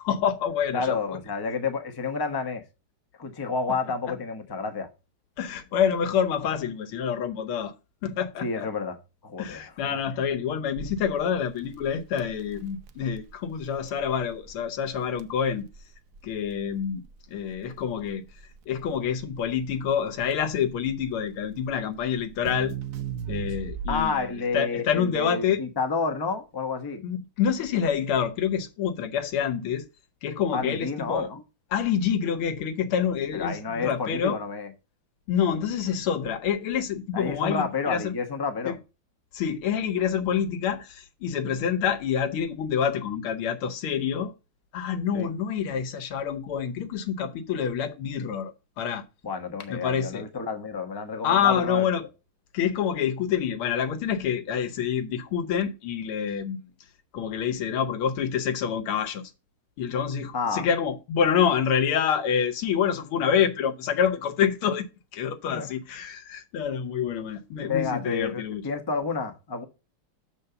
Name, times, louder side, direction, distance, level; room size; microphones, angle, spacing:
voice 1, 0.0-1.0 5.4-7.7 8.0-8.7 9.4-15.6 16.2-17.0 17.3-18.2 18.7-22.7 23.3-25.6 27.0-29.8 30.2-31.3 31.7-34.4 35.3-38.1 38.6-38.7 39.3-44.3 44.7-49.0 49.7-50.2 51.2-52.0 52.5-56.7 57.1-59.2 59.8-64.9 65.1-68.6, left 8 dB, 85° left, 1.7 m, -27 dB
voice 2, 0.7-2.6 3.2-4.9 8.4-9.0 9.2-9.6 9.9-10.0 23.9-27.0 30.5-31.4 33.3-34.7 37.1-38.8 45.1-45.3 49.2-51.8 60.3-60.7 65.5-65.7 67.6-69.6, left 4 dB, 40° left, 0.3 m, -30 dB
Crackle, 10.8-24.3, right 7 dB, 70° right, 0.7 m, -39 dB
6.8 x 4.4 x 6.5 m
omnidirectional pair, 2.3 m